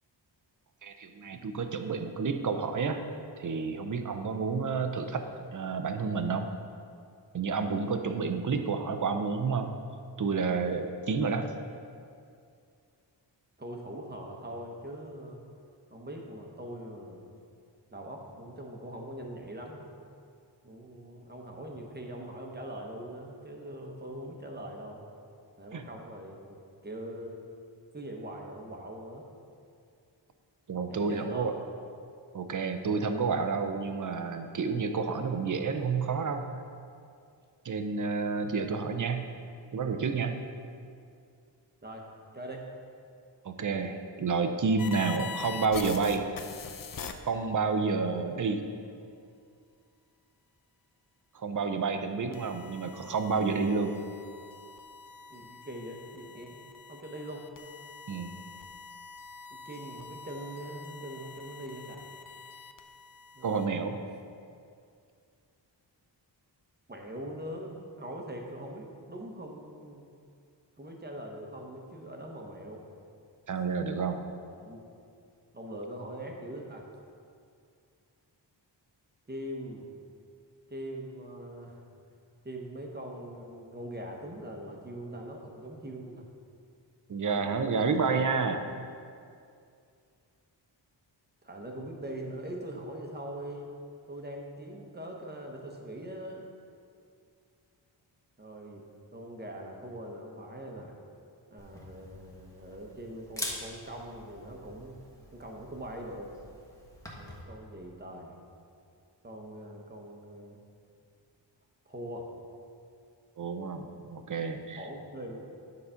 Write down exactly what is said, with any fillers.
Thì hôm nay tôi có chuẩn bị một cái list câu hỏi á, thì không biết ông có muốn ờ, thử thách ờ, bản thân mình không? Hình như ông cũng có chuẩn bị một cái list câu hỏi của ông luôn đúng không? Tôi là Chiến rồi đó. Tôi thủ thờ thôi chứ không biết mà tôi đầu óc cũng chung cũng không có nhanh nhạy lắm. Ừ, ông hỏi nhiều khi ông hỏi ông trả lời luôn á chứ tôi không biết trả lời đâu. Để mất công rồi kiểu cứ vậy hoài ông bảo luôn á. Còn tôi Vậy không có, thôi. ok, tôi không có vào đâu, nhưng mà kiểu như câu hỏi nó cũng dễ, nó không khó đâu. Nên ờ, giờ tôi hỏi nha, tôi bắt đầu trước nha. Rồi, chơi đi. Ok, loài chim nào không bao giờ bay, không bao giờ đi, không bao giờ bay thì không biết đúng không? Nhưng mà không bao giờ đi luôn. Gì kỳ vậy? Gì kỳ? Không cho đi luôn. Ừ. Chim mà cái chân chân không cho nó đi nữa trời. Câu hỏi mẹo. Ừm, mẹo nữa, hỏi thiệt tôi không biết đúng không, không biết trả lời được không nữa chứ ở đó mà mẹo. Sao giờ được không? Ừm, ông lựa câu hỏi ác dữ ta. Chim chim ờ, chim mấy con con gà đúng là là chim ta, nó không giống chim không ta. Gà hả? Gà biết bay nha. Thà nó cũng biết đi nữa, ý tôi hỏi vậy thôi, tôi đang kiếm cớ ờ, để tôi suy nghĩ á. Rồi con gà là thua là không phải nè. À, rồi chim con con công thì nó cũng, con công nó cũng bay được. À, con gì trời, con ờ, con ờ, thua. Ủa đúng không? Ok. Ổn đi.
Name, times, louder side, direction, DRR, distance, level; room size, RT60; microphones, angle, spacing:
voice 1, 0.8-3.0 3.4-5.3 5.5-6.5 7.3-9.7 10.2-11.5 25.7-25.8 30.7-31.5 32.3-36.4 37.6-39.3 39.7-40.4 43.4-46.2 47.3-48.6 51.3-53.9 58.1-58.3 63.4-64.0 73.5-74.2 87.1-88.6 113.4-114.8, right 4 dB, 45° right, 7 dB, 0.6 m, -30 dB
voice 2, 13.6-15.4 15.9-17.2 17.9-19.9 20.6-25.0 25.6-27.4 27.9-29.2 30.9-31.5 41.8-42.1 42.3-42.7 55.3-56.6 56.9-57.5 59.5-62.0 63.3-63.8 66.9-70.0 70.8-72.8 74.6-74.8 75.5-76.9 79.3-79.9 80.7-81.8 82.4-86.3 91.4-93.7 94.1-96.5 98.4-98.8 99.1-100.9 101.5-105.0 105.3-106.3 107.1-108.4 109.2-110.6 111.9-112.3 114.8-115.5, right 1 dB, 20° right, 1 dB, 1.0 m, -42 dB
sound 1, 44.8-47.1 52.3-63.7, left 5 dB, 50° left, 0.6 m, -45 dB
Camera, 101.6-107.4, left 1 dB, 5° left, 1.3 m, -44 dB
9.5 x 4.1 x 5.7 m, 2.4 s
wide cardioid pair, 110°, 44 cm